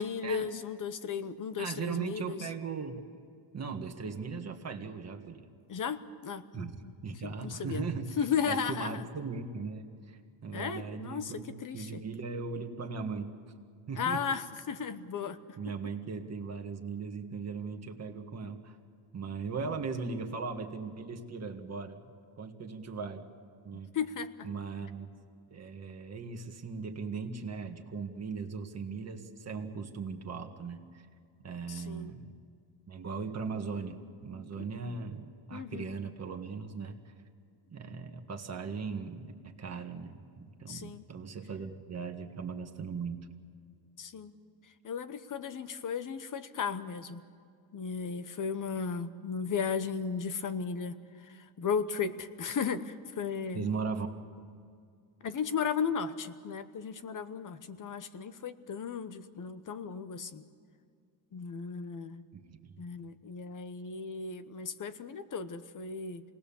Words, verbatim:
milhas, um, dois, três, um, dois, Ah, três geralmente eu milhas. pego. Não, dois, três milhas já faliu, já, guria. Já? Ah, Já. não sabia. Acho que o Max também, né? Na É? verdade, Nossa, que quando de triste. milha eu ligo pra minha mãe. Ah, boa. Minha mãe que tem várias milhas, então geralmente eu pego com ela. Mas, ou ela mesma liga e fala, ó, vai ter milha expirando, bora. Onde que a gente vai? Né? Mas é, é isso, assim, independente, né, de com milhas ou sem milhas, isso é um custo muito alto, né? Sim. É igual ir para a Amazônia. Amazônia, Uhum. acreana pelo menos, né? É, a passagem é cara, né? Então, para Sim. você fazer a viagem, acaba gastando muito. Sim. Eu lembro que quando a gente foi, a gente foi de carro mesmo. E aí foi uma, uma viagem de família. Road trip. Eles Foi. moravam. A gente morava no norte. Na época a gente morava no norte. Então eu acho que nem foi tão, dif- não tão longo assim. Ah, é, e aí. Mas foi a família toda. Foi.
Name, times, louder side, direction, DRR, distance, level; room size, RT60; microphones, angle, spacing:
voice 1, 0.0-2.5 5.7-7.8 8.2-9.1 10.5-12.0 14.0-15.6 23.9-24.5 31.7-32.2 34.6-34.9 35.5-35.9 39.7-39.8 40.7-41.0 44.0-44.4 44.8-47.2 47.7-53.7 55.2-60.4 61.3-62.2 62.8-66.2, left 6 dB, 40° left, 12 dB, 1.0 m, -35 dB
voice 2, 1.6-3.0 3.5-5.5 6.5-8.1 8.5-13.3 13.9-14.2 15.6-18.8 19.1-22.1 22.4-23.3 23.6-23.9 24.4-25.1 25.5-31.1 31.4-32.4 32.9-37.1 37.7-43.3 53.5-54.1 62.3-62.8, right 5 dB, 30° right, 4 dB, 1.7 m, -38 dB
28.0 x 19.0 x 7.2 m, 2.2 s
cardioid pair, 155°, 49 cm